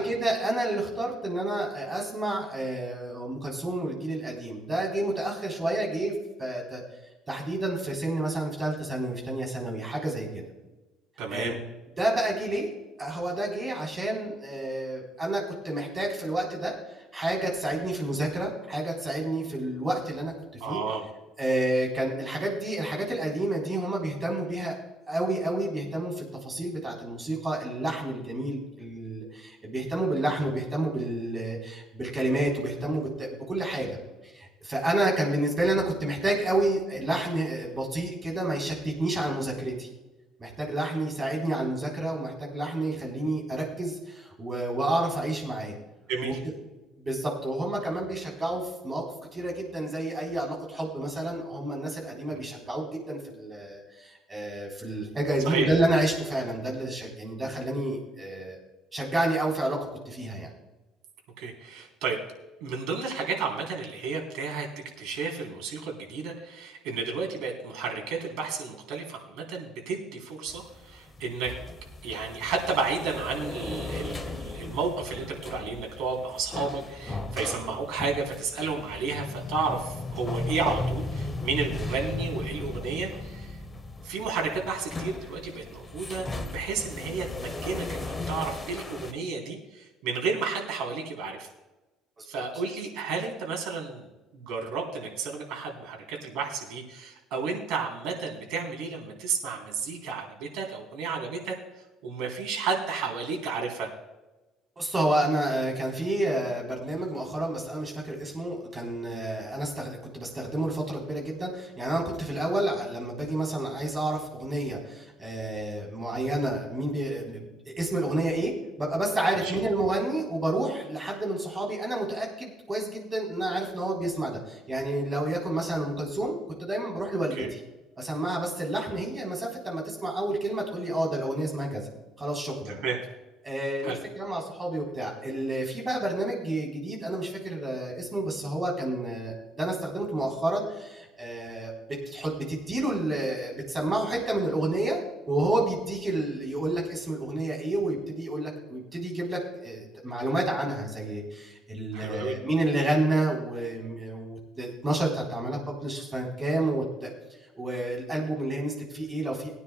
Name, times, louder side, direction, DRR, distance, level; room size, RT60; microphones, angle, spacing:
voice 1, 0.0-6.1 6.4-6.8 7.3-10.4 11.3-11.6 12.0-12.7 13.0-16.7 17.1-20.8 21.4-24.8 25.1-34.0 34.3-39.9 40.4-45.7 46.2-46.5 47.0-49.0 49.3-58.6 58.9-60.5 104.8-117.4 117.8-127.6 128.0-131.9 132.2-132.7 133.4-145.0 145.3-157.1 157.6-159.5, right 1 dB, 20° right, -1 dB, 3.5 m, -30 dB
voice 2, 11.2-11.6 20.6-21.0 46.1-46.4 52.3-52.4 55.4-55.7 61.4-62.2 62.6-71.5 72.0-83.6 84.0-91.5 92.2-94.1 94.3-101.5 102.0-103.9 119.3-119.6 127.3-127.5 132.7-133.0 133.8-134.0 151.9-152.3, right 4 dB, 70° right, -1 dB, 3.4 m, -32 dB
sound 1, 70.5-89.1, left 2 dB, 15° left, 0.8 m, -36 dB
21.5 x 9.7 x 2.2 m, 1.1 s
cardioid pair, 140°, 0 cm